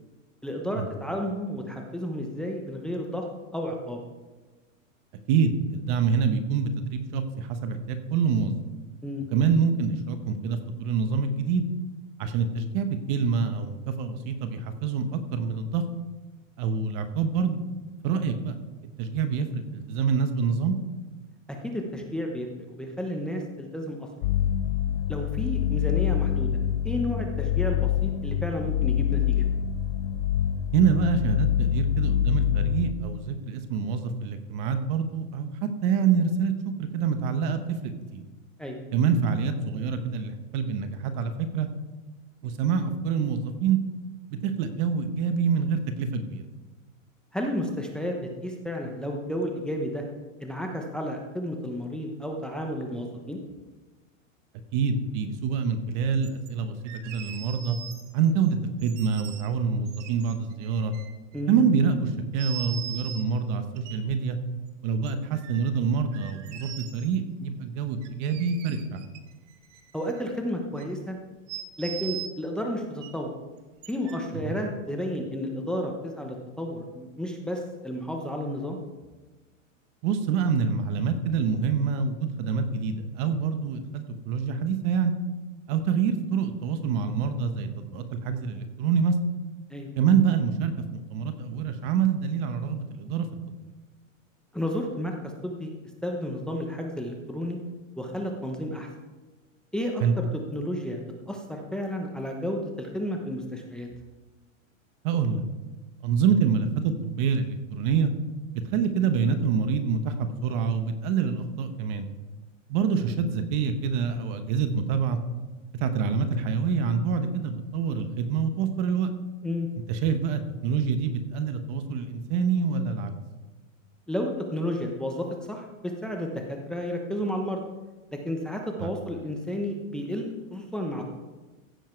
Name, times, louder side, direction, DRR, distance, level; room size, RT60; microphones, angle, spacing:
voice 1, 0.4-3.2 3.5-4.0 9.0-9.3 21.6-24.0 25.1-29.5 38.6-38.8 47.3-50.0 50.4-53.4 61.3-61.6 69.9-71.2 71.8-73.3 73.9-78.8 89.7-89.9 94.5-95.1 95.4-95.7 96.0-97.6 98.0-98.9 99.7-103.9 119.4-119.7 124.1-127.6 128.1-131.1, equal, ahead, 1 dB, 0.9 m, -32 dB
voice 2, 5.3-8.5 9.3-11.6 12.2-15.8 16.6-17.6 18.0-18.5 19.0-20.7 30.7-36.5 36.8-38.2 38.9-41.7 42.4-43.8 44.4-46.4 54.7-57.8 58.1-60.9 61.5-64.4 64.8-69.0 74.3-74.4 80.0-85.1 85.7-89.2 90.0-90.7 91.1-93.3 100.0-100.1 105.0-105.4 106.0-108.1 108.7-112.1 112.7-115.2 115.7-119.1 119.9-123.1 128.8-128.9, right 6 dB, 40° right, 9 dB, 1.2 m, -26 dB
sound 1, 24.2-32.9, left 10 dB, 35° left, 0.4 m, -25 dB
sound 2, 56.2-56.5 56.8-58.3 58.8-59.5 59.9-61.4 62.4-63.3 63.8-64.0 65.1-65.7 66.1-67.1 68.0-69.2 69.5-70.4 70.8-70.9 71.5-72.3 73.0-73.1 73.8-74.2, right 10 dB, 60° right, 1.5 m, -40 dB
15.5 x 7.3 x 4.6 m, 1.2 s
supercardioid pair, 145°, 40 cm